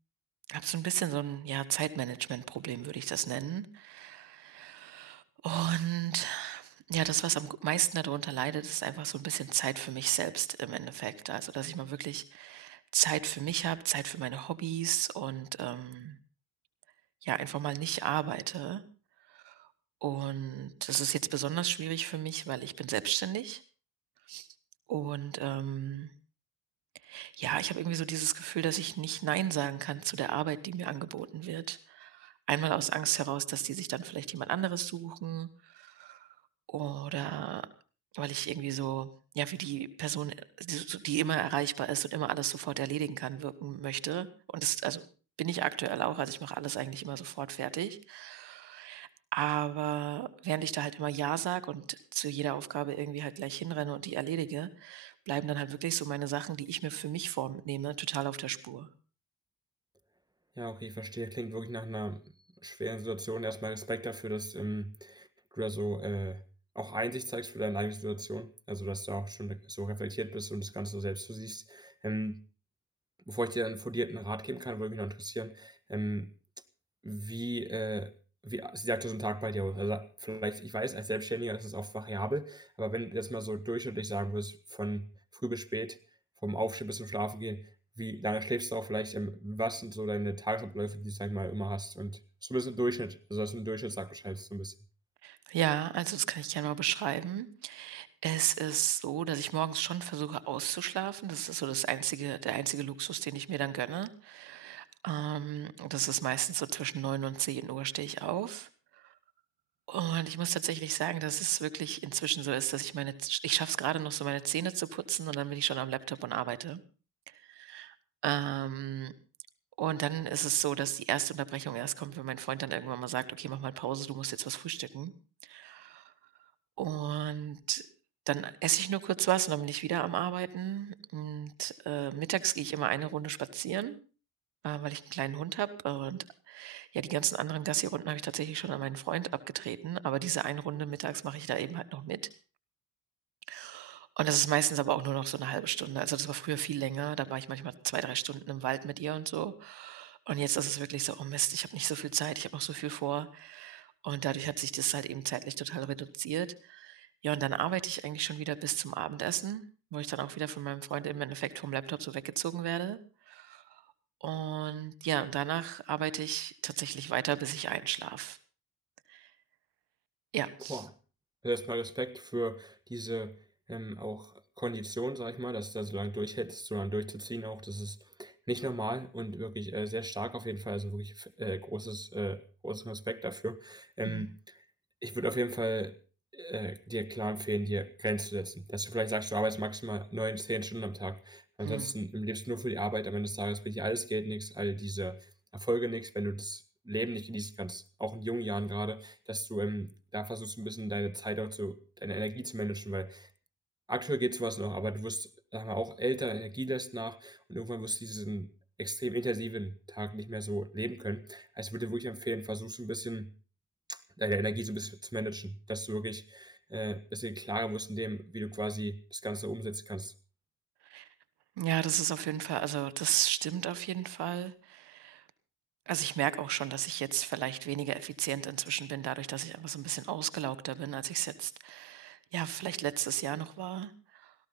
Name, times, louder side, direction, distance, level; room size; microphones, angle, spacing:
voice 1, 0.5-16.2 17.2-18.8 19.3-19.7 20.0-23.6 24.3-24.5 24.9-26.1 27.0-36.3 36.7-37.7 38.1-44.3 44.5-45.0 45.4-58.9 95.2-109.1 109.9-116.8 117.3-117.9 118.2-119.1 119.8-125.1 125.4-126.1 126.8-127.8 128.3-134.0 134.6-136.2 136.5-139.3 139.5-142.2 143.5-159.6 159.9-163.0 163.3-163.8 164.2-168.4 169.1-169.3 170.3-170.8 184.0-184.3 191.6-191.9 220.8-221.1 221.6-225.2 225.9-234.3, right 12 dB, 80° right, 1.3 m, -33 dB
voice 2, 60.6-62.2 62.6-66.4 66.7-72.4 73.3-76.3 77.0-78.1 78.4-85.1 85.3-86.0 86.4-87.7 88.0-94.7 170.7-170.9 171.4-173.4 173.7-184.3 185.0-186.0 186.3-203.3 203.9-208.5 208.8-213.3 213.9-220.1, right 1 dB, 10° right, 1.6 m, -35 dB
18.5 x 17.0 x 4.0 m
supercardioid pair, 55°, 41 cm